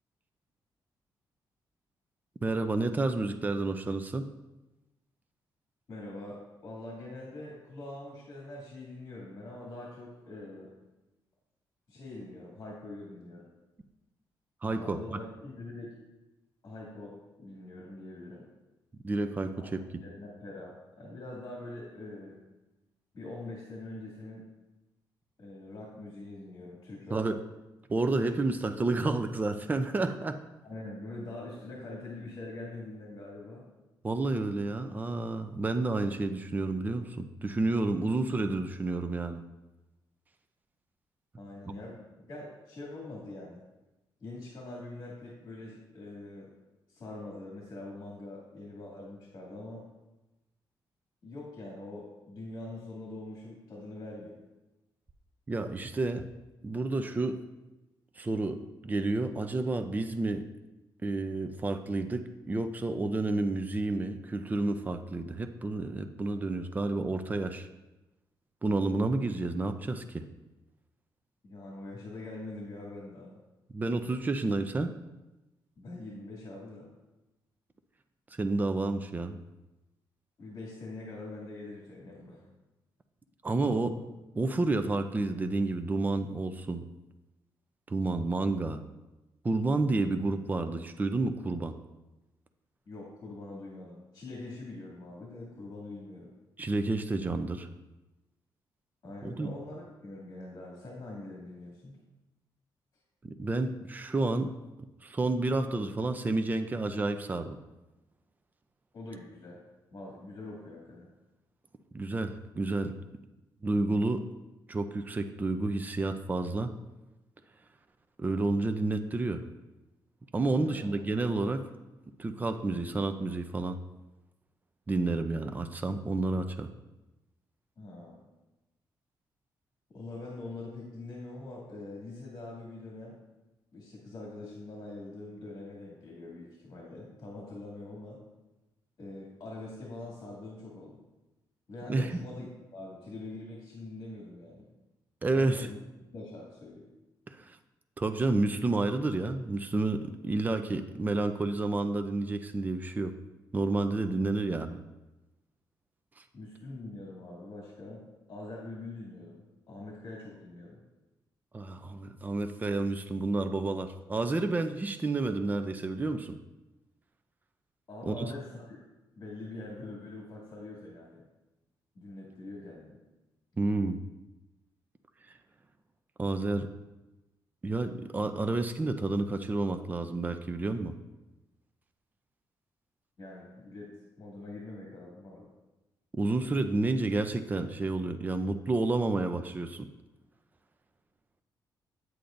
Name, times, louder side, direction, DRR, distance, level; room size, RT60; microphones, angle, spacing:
voice 1, 2.4-4.3 14.6-15.2 19.0-19.8 27.1-27.4 27.9-30.4 34.0-39.4 55.5-56.3 56.6-57.4 58.2-60.5 61.0-67.7 68.6-70.2 73.7-74.9 78.4-79.4 83.4-83.9 84.3-86.8 87.9-88.8 89.4-91.8 96.6-97.7 99.2-99.5 103.2-104.5 105.0-107.6 111.9-113.0 113.6-114.2 114.7-116.7 118.2-119.4 120.3-121.6 122.2-123.8 124.9-126.7 141.9-142.2 145.2-145.7 147.3-147.6 148.0-153.1 153.5-154.8 161.5-166.4 168.1-168.3 173.6-174.0 176.2-176.7 177.6-181.0 186.2-189.9, right 2 dB, 20° right, 8 dB, 0.5 m, -30 dB
voice 2, 5.9-10.7 11.9-13.5 14.8-15.9 16.6-18.5 19.6-19.7 20.0-22.4 23.1-24.5 25.4-27.2 30.6-33.6 41.4-43.6 44.2-46.5 46.9-49.8 51.2-54.4 71.4-73.4 75.8-76.9 80.4-82.5 83.6-84.0 92.9-96.3 99.0-102.0 108.9-109.6 109.9-111.1 120.5-120.9 127.8-128.3 129.9-133.2 133.7-138.2 139.0-141.0 141.7-142.5 142.7-144.7 145.3-145.8 146.1-146.9 156.3-160.8 167.9-168.8 169.2-171.2 171.9-173.0 183.2-183.9 184.2-185.5, left 2 dB, 50° left, -4 dB, 2.3 m, -44 dB
9.2 x 8.4 x 2.6 m, 1.0 s
cardioid pair, 120°, 9 cm